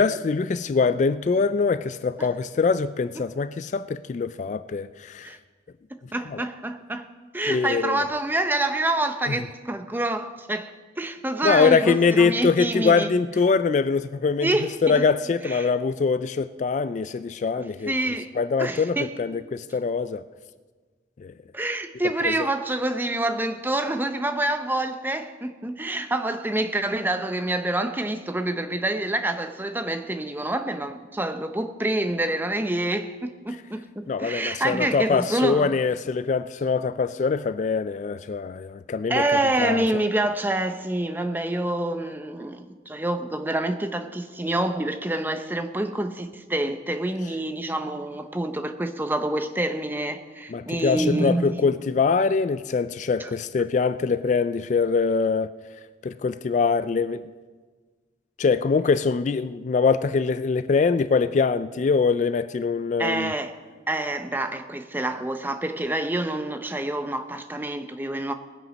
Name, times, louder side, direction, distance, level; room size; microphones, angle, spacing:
voice 1, 0.0-5.4 6.3-6.4 7.5-8.0 9.3-9.4 11.4-14.5 14.8-17.9 18.4-20.2 21.2-21.3 22.2-22.5 34.1-39.2 39.6-39.8 50.5-55.5 56.0-57.2 58.4-63.3, left 5 dB, 40° left, 0.3 m, -23 dB
voice 2, 5.9-7.0 7.3-10.7 11.0-13.1 14.4-15.0 15.4-15.7 17.6-18.3 18.6-19.1 21.5-35.8 39.1-51.6 53.2-53.3 63.0-63.5 63.9-68.3, right 1 dB, 10° right, 0.6 m, -27 dB
20.0 x 8.0 x 5.2 m
head